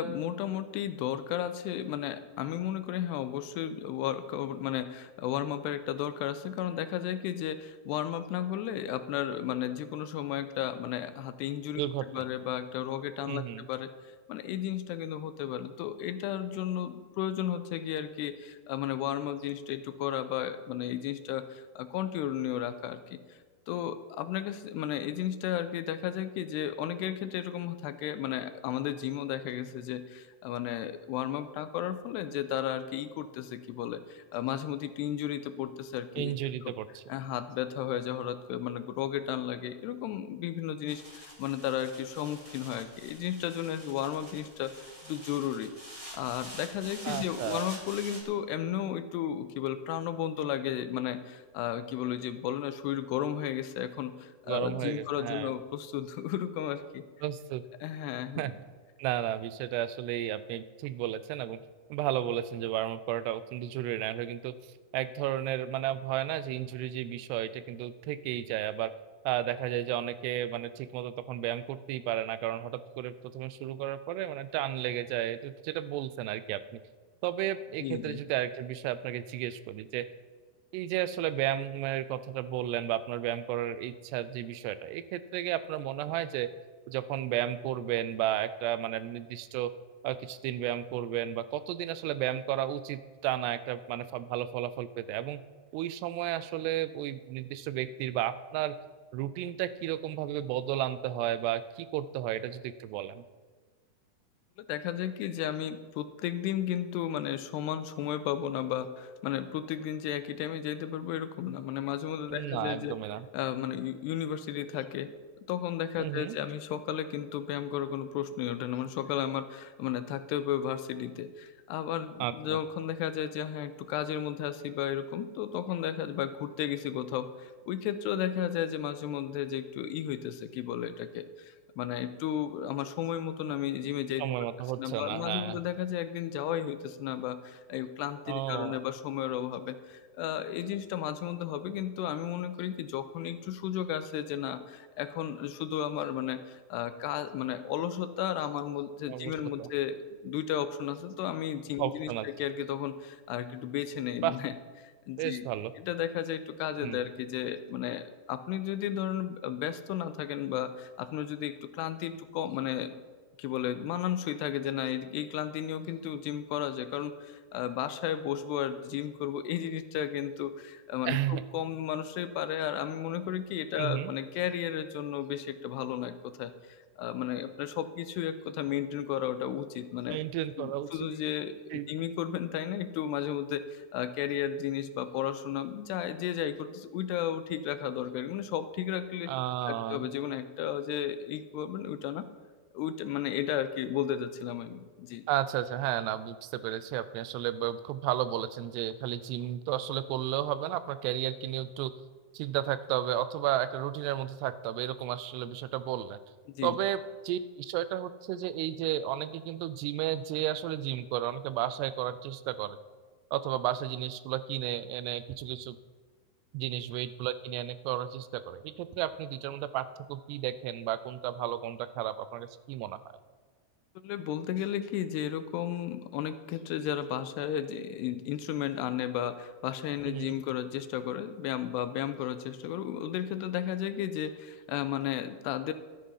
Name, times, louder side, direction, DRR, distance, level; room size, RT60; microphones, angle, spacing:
voice 1, 0.0-11.8 12.1-13.9 14.3-23.4 23.7-36.3 36.6-36.7 37.1-44.7 45.0-45.7 46.1-57.0 57.8-58.5 77.8-78.2 104.7-113.0 113.3-115.1 115.5-134.3 134.8-154.5 154.8-155.4 155.8-162.9 163.4-180.2 180.6-189.3 189.7-192.3 192.7-195.2 206.5-206.8 224.0-235.7, left 11 dB, 85° left, 11 dB, 2.8 m, -34 dB
voice 2, 11.8-12.2 13.3-13.7 36.2-37.0 47.1-47.7 54.5-55.5 57.2-57.6 58.4-58.5 59.0-61.6 61.9-64.5 64.9-68.9 69.3-76.6 77.2-80.1 80.7-86.5 86.9-89.7 90.0-95.4 95.7-98.7 99.1-103.2 112.3-113.3 116.0-116.4 122.2-122.3 134.2-135.6 138.3-138.8 149.1-149.3 149.6-149.7 151.8-152.3 154.2-154.4 155.2-155.7 156.8-157.0 171.1-171.4 173.8-174.1 180.1-180.9 181.7-181.9 189.3-190.1 195.3-201.9 202.3-206.2 206.6-212.8 213.3-215.8 216.5-223.0 230.1-230.3, right 12 dB, 85° right, 14 dB, 2.7 m, -33 dB
sound 1, 40.9-48.2, equal, 15° right, 1.1 m, -47 dB
13.0 x 10.0 x 5.5 m, 1.5 s
omnidirectional pair, 4.8 m